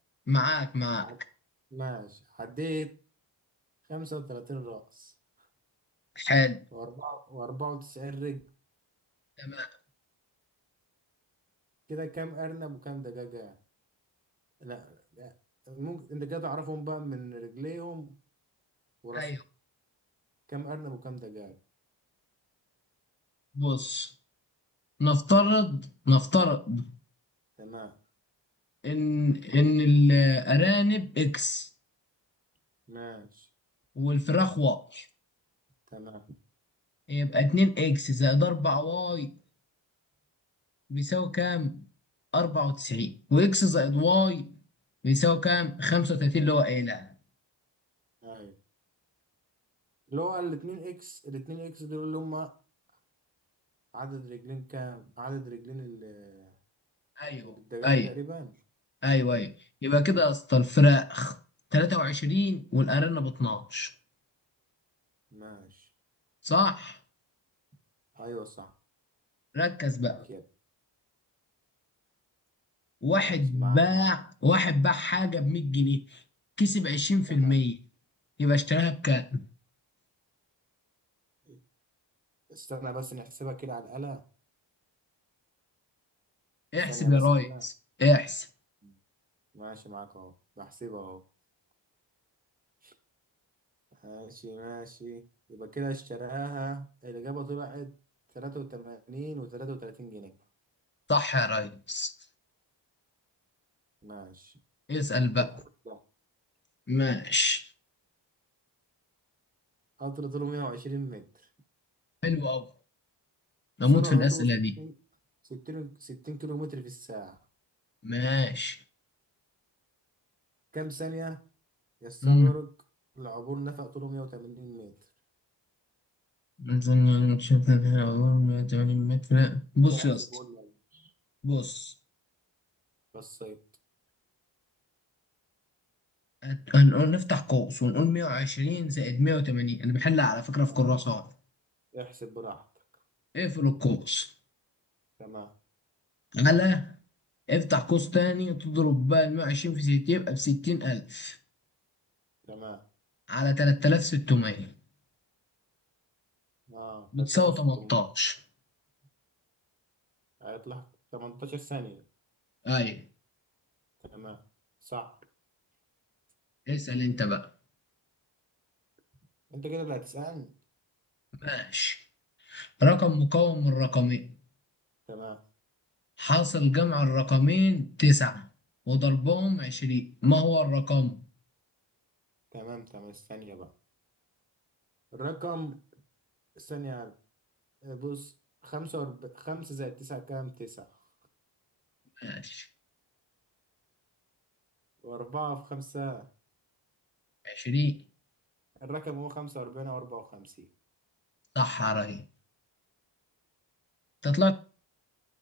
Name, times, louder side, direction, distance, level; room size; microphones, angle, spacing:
voice 1, 0.3-1.0 6.2-6.6 9.4-9.7 19.1-19.4 23.6-24.1 25.0-26.9 28.8-31.7 34.0-35.0 37.1-39.3 40.9-41.7 42.3-44.6 45.0-47.1 57.2-57.6 57.8-58.1 59.0-59.5 59.8-61.4 61.7-63.9 66.4-67.0 69.5-70.2 73.0-76.2 76.6-77.7 78.4-79.4 86.7-87.7 88.0-88.5 101.1-102.1 104.9-105.5 106.9-107.7 112.2-112.7 113.8-114.7 118.0-118.8 122.2-122.5 126.6-130.3 131.4-131.9 136.4-141.3 143.3-144.3 146.3-146.9 147.5-151.4 153.3-154.7 157.1-158.4 162.6-163.0 166.7-167.5 171.4-172.0 172.5-174.3 176.2-178.5 178.9-181.2 192.2-192.7 197.4-198.0 201.6-202.2 204.2-204.5, left 2 dB, 25° left, 0.6 m, -25 dB
voice 2, 1.7-3.0 3.9-5.1 6.7-8.4 11.9-13.6 14.6-15.3 15.7-18.2 19.0-19.3 20.5-21.6 27.6-28.0 32.9-33.5 35.9-36.3 48.2-48.6 50.1-52.5 53.9-56.5 57.4-58.6 65.3-65.9 68.2-68.7 70.3-70.4 73.1-73.8 77.3-77.5 81.5-81.6 82.5-84.2 86.9-87.6 88.8-89.0 89.5-91.2 92.8-92.9 94.0-97.9 98.3-100.3 104.0-104.5 105.4-105.5 105.9-106.0 110.0-111.5 113.9-114.5 114.8-115.0 115.5-117.4 120.7-121.4 122.0-122.7 123.2-124.9 129.9-131.1 133.1-133.6 140.7-140.9 141.9-142.7 145.2-145.5 152.5-152.8 156.7-157.9 160.4-160.8 161.1-162.0 164.1-164.4 164.8-165.2 169.5-170.5 172.8-173.0 175.1-175.4 182.5-183.7 185.1-185.8 186.6-187.1 187.8-188.3 188.6-190.9 195.0-196.3 198.8-200.7, right 2 dB, 20° right, 0.8 m, -39 dB
10.0 x 3.7 x 2.6 m
wide cardioid pair, 65°, 45 cm